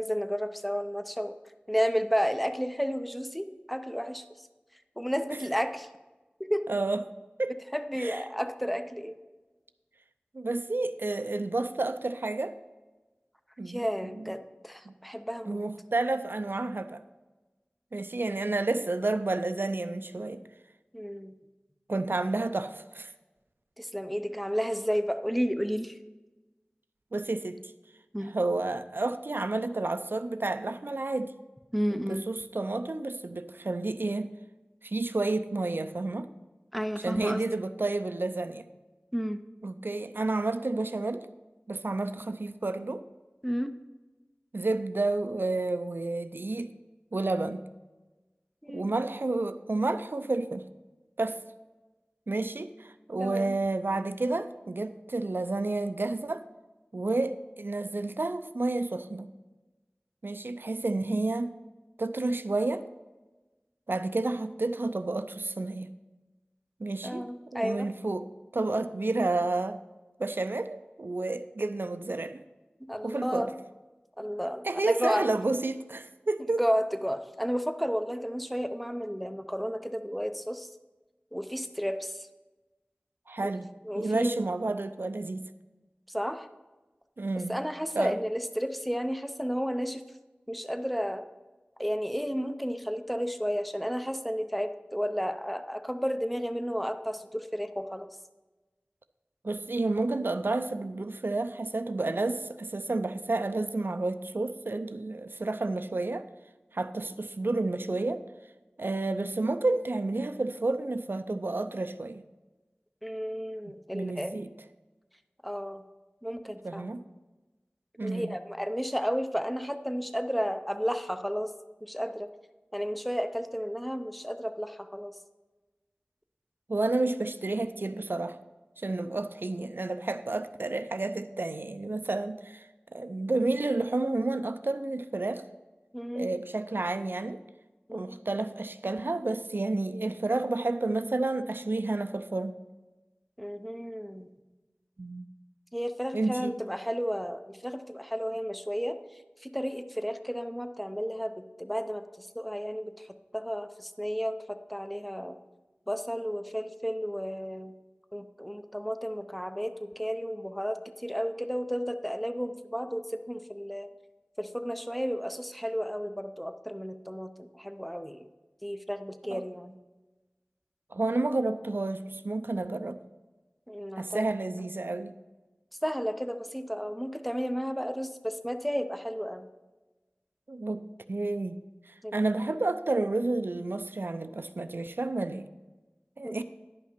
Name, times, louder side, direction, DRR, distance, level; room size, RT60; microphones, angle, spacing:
voice 1, 0.0-1.4 1.7-4.5 5.0-5.9 6.4-6.7 7.7-9.2 13.7-15.6 18.3-18.5 20.9-21.3 23.8-26.0 28.1-28.3 31.7-32.3 36.7-37.4 39.1-39.4 43.4-43.7 48.6-48.9 53.2-53.6 67.0-67.9 72.8-73.6 74.2-75.3 76.6-80.7 81.3-82.3 83.4-83.5 83.8-84.4 86.1-86.5 87.5-90.0 90.5-91.3 91.8-98.1 113.0-114.4 115.4-115.8 116.2-116.8 118.0-121.5 121.8-122.3 122.7-125.2 135.9-136.3 137.9-138.2 143.4-144.3 145.7-149.0 149.4-153.1 153.3-155.4 155.9-157.7 158.1-163.9 164.4-168.3 168.6-169.8 173.7-174.3 175.8-179.5 182.0-182.2 186.2-186.4, equal, ahead, 9 dB, 0.6 m, -32 dB
voice 2, 6.7-7.0 7.4-7.6 8.0-8.2 10.3-12.6 13.6-14.3 14.9-15.0 15.5-17.0 17.9-20.4 21.9-23.1 27.1-27.6 28.2-31.3 31.9-34.3 34.8-36.3 37.0-38.7 39.6-41.2 41.7-43.0 44.5-46.7 47.1-47.6 48.7-50.7 51.2-51.4 52.3-56.4 56.9-59.3 60.2-61.5 62.0-62.8 63.9-65.9 66.8-67.3 67.5-68.3 68.5-69.8 70.2-72.4 73.0-73.5 74.6-76.6 83.3-83.7 84.0-85.5 87.2-87.6 88.0-88.2 99.4-106.3 106.7-108.2 108.8-112.2 113.7-114.5 116.6-117.0 118.0-118.4 126.7-128.4 128.8-135.4 136.1-137.4 137.9-142.5 145.0-145.3 146.1-146.6 169.3-169.4 170.9-173.0 174.0-175.1 180.5-185.5 186.2-186.4, right 2 dB, 75° right, 11 dB, 0.4 m, -30 dB
10.5 x 5.7 x 4.4 m, 1.2 s
wide cardioid pair, 40°, 4 cm